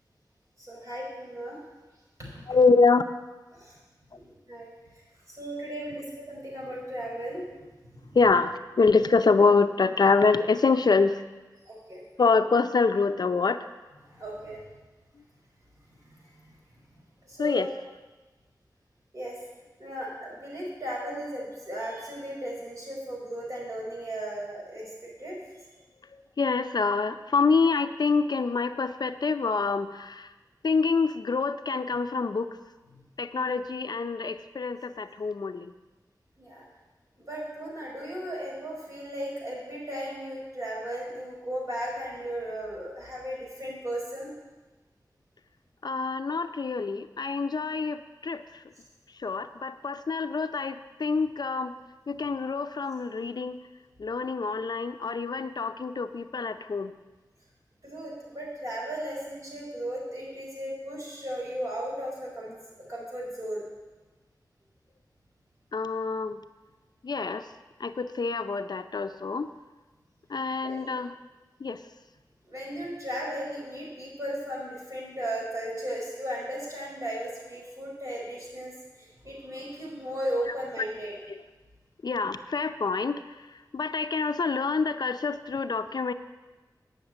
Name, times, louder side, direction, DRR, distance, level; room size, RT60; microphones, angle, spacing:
voice 1, 0.6-1.6 2.2-2.6 3.5-3.8 4.1-4.7 5.3-7.4 7.9-8.2 11.6-12.0 14.1-14.6 16.1-16.5 17.3-17.7 19.1-19.4 19.8-24.9 25.2-25.4 32.9-33.0 36.4-36.6 37.3-44.3 57.8-62.6 62.9-63.7 70.6-70.9 72.4-81.2, right 1 dB, 45° right, -4 dB, 4.6 m, -36 dB
voice 2, 2.5-3.1 8.1-11.2 12.2-13.6 17.4-17.7 26.4-30.3 30.6-32.6 33.2-35.7 45.8-48.4 49.2-51.8 52.1-53.6 54.0-56.9 65.7-66.4 67.0-67.5 67.8-69.5 70.3-71.1 71.6-71.8 81.3-81.4 82.0-83.2 83.7-86.1, left 4 dB, 70° left, 10 dB, 0.5 m, -26 dB
9.4 x 6.5 x 8.8 m, 1.2 s
wide cardioid pair, 80°, 7 cm